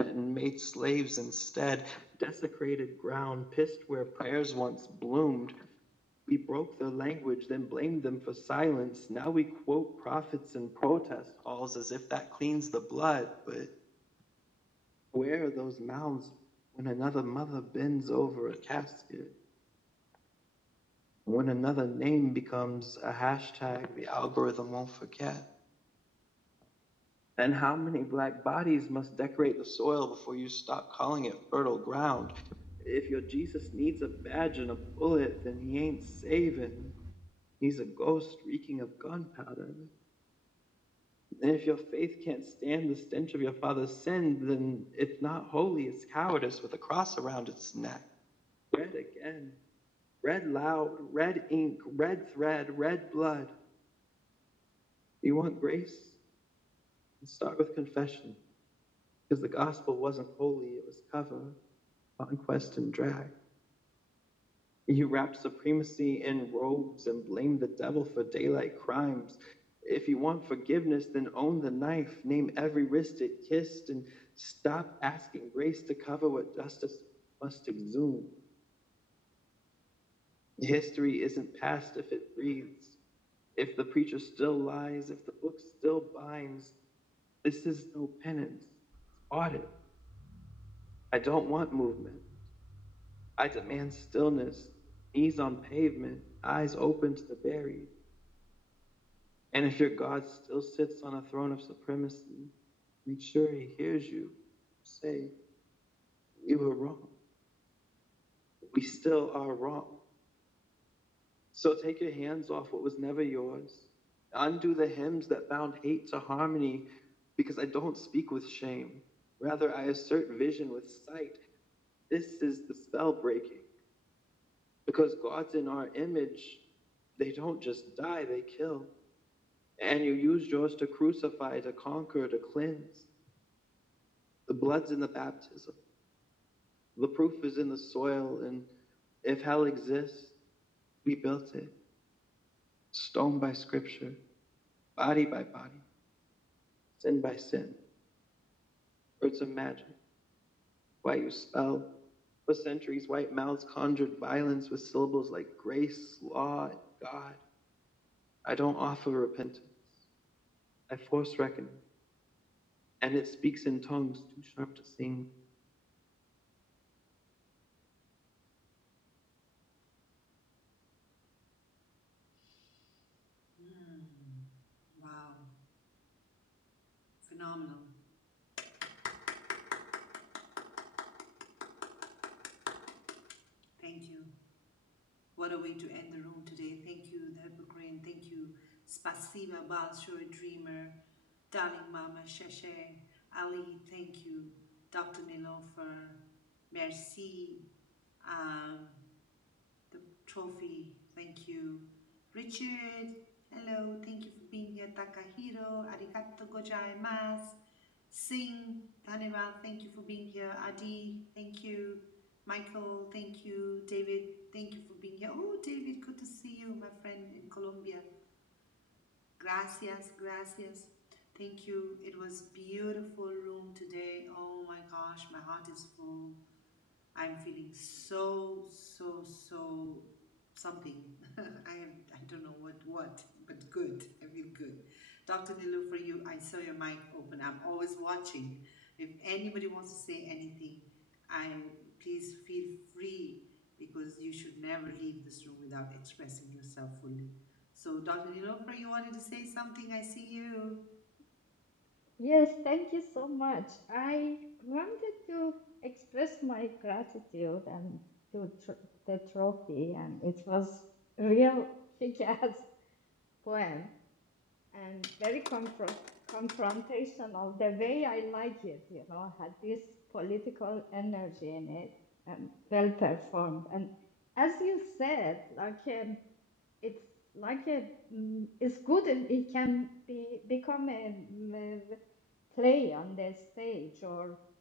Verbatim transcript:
and made slaves instead. Desecrated ground pissed where prayers once bloomed. We broke their language, then blamed them for silence. Now we quote prophets in protest halls as if that cleans the blood. But where are those mouths when another mother bends over a casket? When another name becomes a hashtag the algorithm won't forget. And how many black bodies must decorate the soil before you stop calling it fertile ground? If your Jesus needs a badge and a bullet, then he ain't saving. He's a ghost reeking of gunpowder. And if your faith can't stand the stench of your father's sin, then it's not holy, it's cowardice with a cross around its neck. Red again. Red loud, red ink, red thread, red blood. You want grace? Start with confession. Because the gospel wasn't holy, it was cover, conquest, and drag. You wrapped supremacy in robes and blamed the devil for daylight crimes. If you want forgiveness, then own the knife, name every wrist it kissed, and stop asking grace to cover what justice must exhume. History isn't past if it breathes. If the preacher still lies, if the book still binds, this is no penance, it's audit. I don't want movement. I demand stillness, knees on pavement, eyes open to the buried. And if your God still sits on a throne of supremacy, make sure he hears you say, you were wrong. We still are wrong. So take your hands off what was never yours. Undo the hymns that bound hate to harmony, because I don't speak with shame. Rather, I assert vision with sight. This is the spell breaking. Because God's in our image, they don't just die, they kill. And you used yours to crucify, to conquer, to cleanse. The blood's in the baptism. The proof is in the soil, and if hell exists, we built it. Stone by scripture, body by body, sin by sin. Words of magic. Why you spell. For centuries, white mouths conjured violence with syllables like grace, law, and God. I don't offer repentance. I force reckoning. And it speaks in tongues too sharp to sing. Mm. Wow. Phenomenal. Thank you. What a way to end the room today. Thank you, the Hippocrane. Thank you, Spasiba Balshore Dreamer, Darling Mama Sheshe, Ali. Thank you, Doctor Nilofer. Merci. Um, the trophy. Thank you, Richard. Hello. Thank you for being here. Takahiro. Arigato gozaimasu. Singh. Dhanyavad. Thank you for being here. Adi. Thank you. Michael, thank you. David, thank you for being here. Oh, David, good to see you, my friend in Colombia. Gracias, gracias. Thank you. It was beautiful room today. Oh my gosh, my heart is full. I'm feeling so, so, so something. I am, I don't know what, what, but good. I feel good. Doctor Nilu, for you, I saw your mic open. I'm always watching. If anybody wants to say anything, I please feel free, because you should never leave this room without expressing yourself fully. So, Doctor Nilofer, you wanted to say something? I see you. Yes, thank you so much. I wanted to express my gratitude and to tr the trophy, and it was a real kick-ass poem and very confront confrontational, the way I like it, you know, had this political energy in it and well performed. And as you said, like um, it's like a, um, it's good and it can be become a, a play on the stage or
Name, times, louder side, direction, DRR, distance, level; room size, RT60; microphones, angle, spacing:
voice 1, 0.0-5.7 6.3-13.7 15.1-16.3 16.7-19.3 21.3-25.4 27.4-32.3 32.8-36.9 37.6-39.9 41.4-48.0 48.7-49.5 50.2-53.5 55.2-56.1 57.2-58.3 59.3-61.5 62.2-63.3 64.9-69.5 69.8-77.0 77.4-78.3 80.6-82.7 83.6-85.2 85.4-85.5 85.8-86.7 87.4-88.6 89.3-89.7 91.1-92.2 93.4-94.7 95.1-97.9 99.5-102.5 103.1-104.3 104.9-105.3 106.4-107.0 108.7-109.8 111.5-113.8 114.3-117.0 117.4-119.0 119.4-121.3 122.1-122.6 122.9-123.6 124.9-126.6 127.2-128.8 129.8-132.9 134.5-135.7 137.0-138.6 139.2-140.3 141.1-141.7 142.9-144.2 145.0-145.7 147.0-147.7 149.2-149.7 151.0-151.8 152.5-157.4 158.4-159.5 160.9-161.7 163.0-165.2, equal, 5° left, 8 dB, 1.0 m, -33 dB
sound 1, 32.2-37.1, equal, 20° right, 2.2 m, -47 dB
sound 2, 88.9-99.8, equal, 80° right, 4.3 m, -56 dB
voice 2, 173.6-174.4 174.9-175.5 177.3-177.9 178.6-181.1 181.6-183.4 183.8-184.3 185.4-190.9 191.5-194.5 194.9-196.1 196.7-197.6 198.2-199.0 199.9-201.8 202.3-203.1 203.5-207.5 208.1-208.8 209.0-212.0 212.5-214.2 214.5-218.1 219.4-220.8 221.1-226.3 227.2-230.0 230.6-240.8 241.3-243.4 243.8-247.3 247.8-250.8 265.0-265.1 265.9-266.0 266.3-266.8, left 3 dB, 55° left, 5 dB, 3.4 m, -42 dB
voice 3, 252.2-255.5 255.8-257.1 257.3-258.0 258.3-258.8 259.1-260.8 261.2-261.7 262.0-262.6 263.5-263.9 264.7-265.9 266.3-269.8 270.1-271.9 272.3-273.9 274.4-276.2 276.8-277.0 277.3-282.0 282.5-284.4, left 2 dB, 35° left, 10 dB, 1.0 m, -34 dB
29.0 x 19.0 x 5.4 m, 0.75 s
head